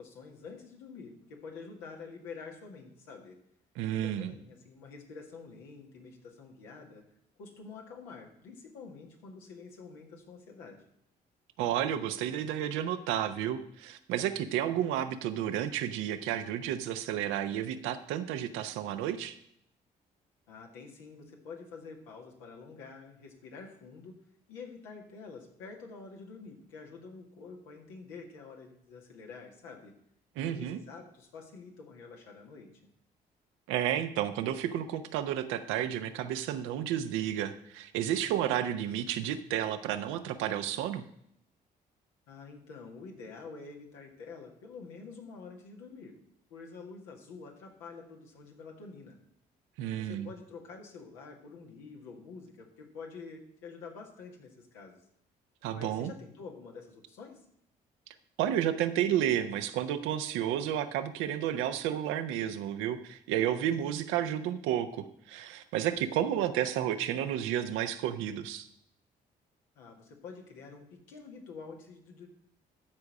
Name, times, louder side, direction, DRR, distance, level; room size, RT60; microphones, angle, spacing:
voice 1, 0.0-3.4 4.0-7.1 7.4-10.9 20.5-24.2 24.5-29.9 30.4-32.9 42.3-46.2 46.5-49.2 50.0-55.0 55.7-57.4 63.6-63.8 69.8-72.3, left 4 dB, 85° left, 1 dB, 1.9 m, -48 dB
voice 2, 3.8-4.3 11.6-19.4 30.4-30.8 33.7-41.0 49.8-50.3 55.6-56.1 58.4-68.7, right 10 dB, 80° right, 9 dB, 0.8 m, -31 dB
13.0 x 4.7 x 6.4 m, 0.72 s
hypercardioid pair, 50°, 20 cm